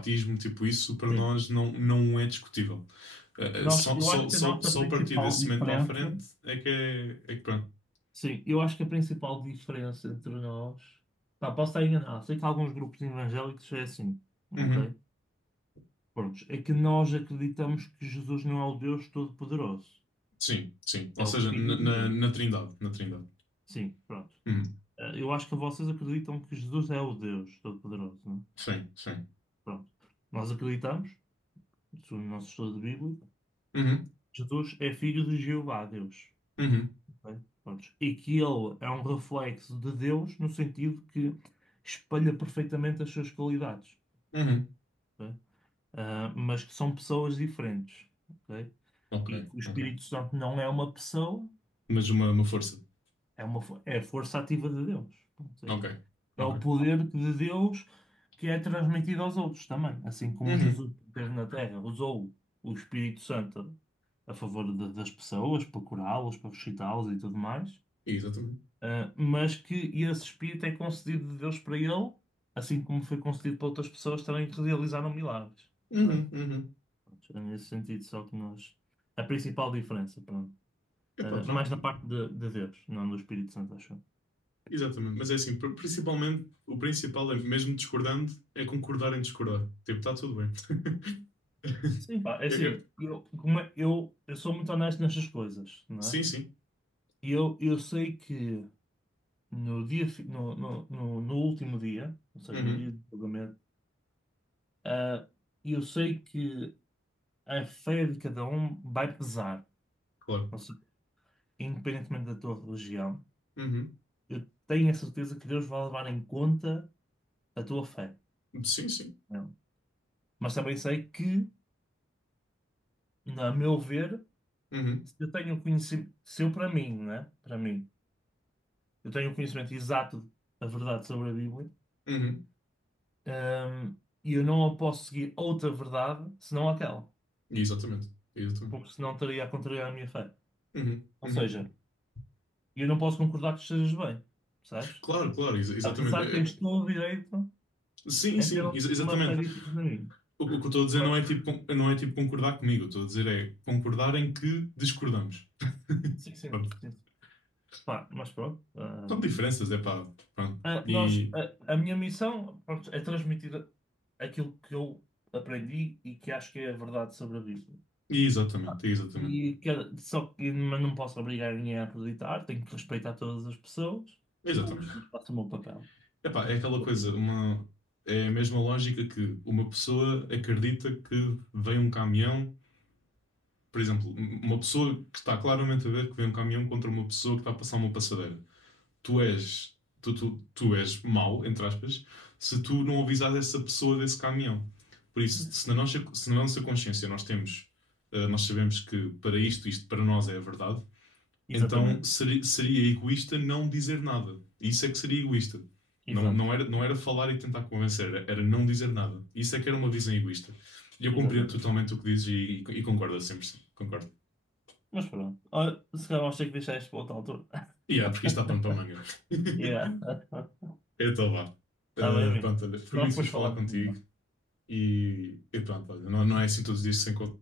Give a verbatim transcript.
autismo, tipo, isso para Sim. nós não, não é discutível. Nós, só só, só, só a partir desse momento à frente é que é, é que pronto. Sim, eu acho que a principal diferença entre nós... Pá, posso estar enganado, sei que alguns grupos evangélicos é assim, uhum. ok? Pronto, é que nós acreditamos que Jesus não é o Deus Todo-Poderoso. Sim, sim, é ou seja, na, na, na Trindade, na Trindade. Sim, pronto. Uhum. Eu acho que vocês acreditam que Jesus é o Deus Todo-Poderoso, não é? Sim, sim. Pronto, nós acreditamos, no nosso estudo de Bíblia, uhum. Jesus é filho de Jeová, Deus. Uhum. Okay? E que ele é um reflexo de Deus no sentido que espelha perfeitamente as suas qualidades. Uhum. Okay? Uh, mas que são pessoas diferentes. Okay? Okay. E o Espírito okay. Santo não é uma pessoa, mas uma, uma força. É, uma, é a força ativa de Deus. Okay. É okay. o poder de Deus que é transmitido aos outros também. Assim como uhum. Jesus na Terra usou o Espírito Santo a favor de, das pessoas, para curá-los, para ressuscitá-los e tudo mais. Exatamente. Uh, mas que esse Espírito é concedido de Deus para ele, assim como foi concedido para outras pessoas também que realizaram milagres. Uhum, uhum. É nesse sentido, só que nós... A principal diferença, pronto. É, pronto uh, mais na parte de, de Deus, não do Espírito Santo, acho. Exatamente, mas é assim, principalmente, o principal é, mesmo discordando, é concordar em discordar. Tipo, está tudo bem. Sim, pá, é assim, eu, eu, eu, eu sou muito honesto nestas coisas, não é? Sim, sim. E eu, eu sei que no, dia, no, no, no, no último dia, ou seja, uhum. no dia do julgamento, uh, eu sei que a fé de cada um vai pesar. Claro. Ou seja, independentemente da tua religião, uhum. eu tenho a certeza que Deus vai levar em conta a tua fé. Sim, sim. Não? Mas também sei que, a meu ver, uhum. se eu tenho conhecimento, se eu para mim, né? Para mim, eu tenho o conhecimento exato da verdade sobre a Bíblia, uhum. um, e eu não posso seguir outra verdade senão aquela. Exatamente. Exatamente. Porque senão estaria a contrariar a minha fé. Uhum. Ou uhum. seja, eu não posso concordar que estejas bem, sabes? Claro, claro, ex exatamente. Apesar que tens todo o direito. Sim, é sim, ex exatamente. O que eu estou a dizer não é, tipo, não é tipo concordar comigo, estou a dizer é concordar em que discordamos. Sim, sim. sim. Pá, mas pronto. Uh... São diferenças, é pá. Pronto. Uh, e... nós, a, a minha missão pronto, é transmitir aquilo que eu aprendi e que acho que é a verdade sobre a Bíblia. Exatamente, exatamente. E que, só que mas não posso obrigar ninguém a acreditar, tenho que respeitar todas as pessoas. Exatamente. Faço o meu papel. Epá, é aquela coisa, uma... é a mesma lógica que uma pessoa acredita que vem um caminhão, por exemplo, uma pessoa que está claramente a ver que vem um caminhão contra uma pessoa que está a passar uma passadeira. Tu és, tu, tu, tu és mau, entre aspas, se tu não avisares essa pessoa desse caminhão. Por isso, se na nossa, se na nossa consciência nós temos, uh, nós sabemos que para isto, isto para nós é a verdade, exatamente. Então seria, seria egoísta não dizer nada. Isso é que seria egoísta. Não, não, era, não era falar e tentar convencer, era, era não dizer nada. Isso é que era uma visão egoísta. E eu compreendo totalmente o que dizes e, e, e concordo sempre. Concordo. Mas pronto. Olha, se calhar vamos ter que deixar isto para outra altura. Yeah, porque isto está pronto para amanhã. Yeah. Então vá. Tá uh, bem, pronto, olha, foi muito falar contigo. E, e pronto, olha, não, não é assim todos os dias sem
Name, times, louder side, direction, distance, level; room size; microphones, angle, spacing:
voice 1, 0.0-6.1 6.4-7.6 14.6-14.8 20.4-23.2 24.5-24.7 28.6-29.2 33.7-34.0 36.6-36.9 44.3-44.6 49.1-49.9 51.9-52.7 55.7-55.9 56.4-56.5 60.4-60.8 61.2-61.3 68.1-68.5 75.9-76.6 81.2-81.6 84.7-86.4 86.7-91.2 91.6-92.0 92.5-92.7 96.0-96.4 102.5-102.8 110.3-110.5 113.6-113.9 118.5-119.1 124.7-125.0 132.1-132.4 137.5-138.0 138.4-138.7 140.7-141.4 144.8-146.4 148.0-149.6 150.4-156.0 156.5-156.7 159.2-160.1 160.4-160.5 160.8-161.3 168.1-169.3 174.4-175.0 176.2-177.6 178.1-182.5 183.7-185.0 185.2-188.4 189.0-189.7 190.0-194.7 195.2-197.6 198.1-200.8 201.5-205.6 206.1-214.0 217.9-220.0 221.0-221.5 222.0-223.9 224.7-227.3, left 2 dB, 70° left, 2.9 m, -29 dB
voice 2, 3.6-6.2 8.1-10.9 11.4-14.2 14.5-14.9 16.2-19.8 21.2-22.1 23.7-24.3 25.0-28.4 29.7-29.8 30.3-31.1 32.1-33.2 34.3-36.3 37.2-37.4 37.7-41.4 41.9-43.8 45.2-45.3 45.9-48.0 48.5-48.7 49.3-51.5 53.4-55.1 55.4-55.9 56.4-58.0 58.4-60.9 61.2-62.3 62.6-63.7 64.3-67.7 68.8-72.1 72.6-75.5 76.0-76.2 77.3-78.7 79.2-80.5 81.2-83.9 92.1-96.2 97.2-98.7 99.5-102.1 102.4-103.5 104.8-105.3 105.6-106.7 107.5-109.6 110.5-110.7 111.6-113.2 114.3-116.9 117.6-118.1 119.3-119.5 120.4-121.5 123.3-124.2 125.2-127.8 129.0-130.2 130.6-131.7 133.3-133.9 134.2-137.0 138.7-140.3 141.2-141.7 142.8-144.2 144.7-145.0 145.8-147.5 148.4-150.1 150.9-151.2 156.4-156.6 156.8-156.9 157.9-159.4 160.6-163.6 164.2-165.0 165.3-167.8 169.2-174.0 174.6-174.7 175.1-175.8 176.8-177.1 195.3-195.5 201.5-202.0 206.1-206.4 211.1-211.5 214.9-217.6 218.2-218.8 219.6-220.7 222.0-222.5 222.9-224.0, equal, 5° left, 0.6 m, -33 dB
8.7 x 3.0 x 4.5 m
head